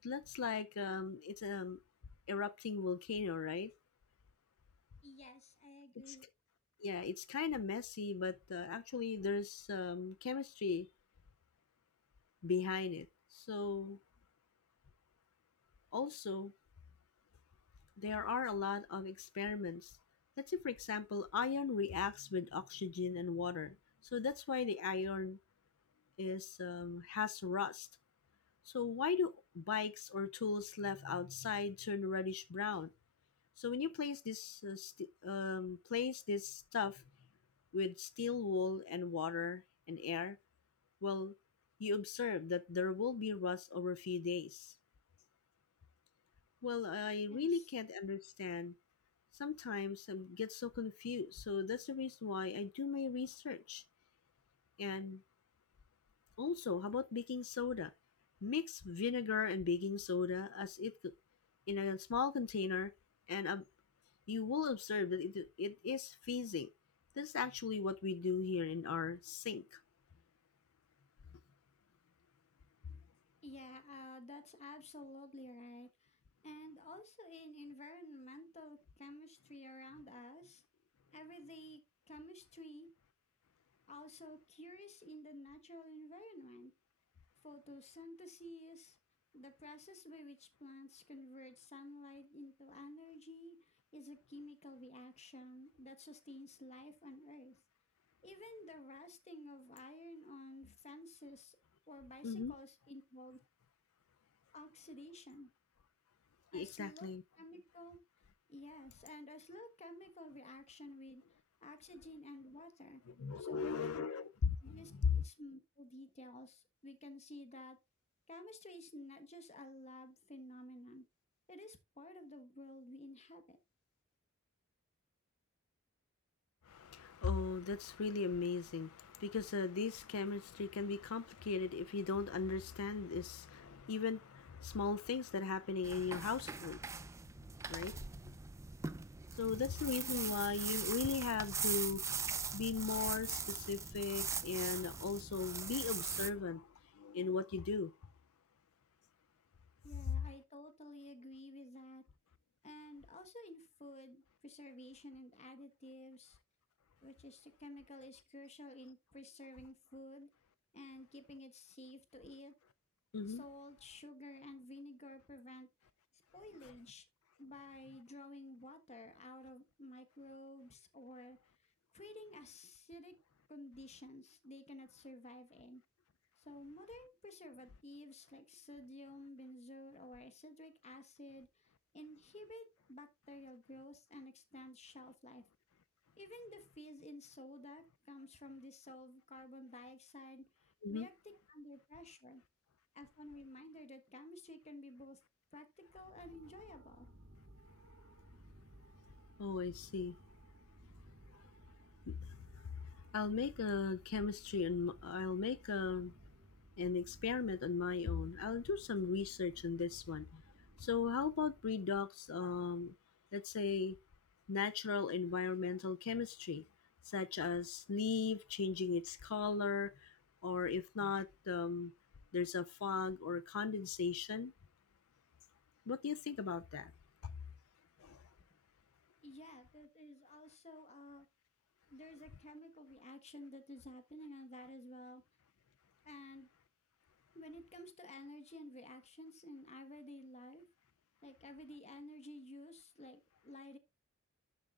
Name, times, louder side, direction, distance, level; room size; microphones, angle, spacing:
voice 1, 0.0-1.8 2.3-3.7 6.1-6.2 6.8-10.9 12.4-13.1 13.3-14.0 15.9-16.5 18.0-19.9 20.4-23.8 24.1-25.4 26.2-27.9 28.7-32.9 33.6-37.0 37.7-39.6 39.9-40.4 41.0-41.3 41.8-44.7 46.6-48.7 49.4-53.8 54.8-55.2 56.4-57.9 58.4-60.9 61.7-62.9 63.3-63.6 64.3-66.7 67.2-69.8 102.2-102.5 106.5-107.2 113.2-114.8 115.0-115.1 126.7-136.9 137.7-137.9 139.3-142.0 142.5-147.9 163.1-163.4 190.8-191.1 199.4-200.1 202.1-202.2 203.1-206.1 206.8-210.4 210.8-212.9 213.3-214.0 214.5-216.6 217.1-220.1 220.4-221.9 222.3-224.5 225.9-226.9 227.2-227.3 228.0-228.2, left 5 dB, 90° left, 0.5 m, -38 dB
voice 2, 5.0-6.3 47.3-47.7 73.4-80.6 81.1-81.8 82.1-82.9 83.9-86.7 87.4-89.0 89.3-97.6 98.2-101.6 101.9-103.4 104.5-105.5 106.5-107.1 107.4-108.0 108.5-113.0 113.4-114.1 114.6-114.9 115.2-117.8 118.3-121.0 121.5-123.6 140.0-140.6 149.8-152.0 152.6-156.4 157.0-160.3 160.7-162.5 163.3-165.7 166.1-167.1 167.4-171.4 171.9-173.1 173.5-175.8 176.4-185.5 186.2-191.1 191.5-192.4 192.9-195.2 195.5-197.1 229.2-231.3 231.9-235.2 236.0-236.5 237.3-240.7 241.2-243.8, left 1 dB, 30° left, 1.3 m, -53 dB
sound 1, 135.8-146.3, right 5 dB, 15° right, 0.4 m, -41 dB
sound 2, 195.9-211.9, right 1 dB, 70° right, 1.9 m, -60 dB
11.5 x 7.3 x 2.4 m
head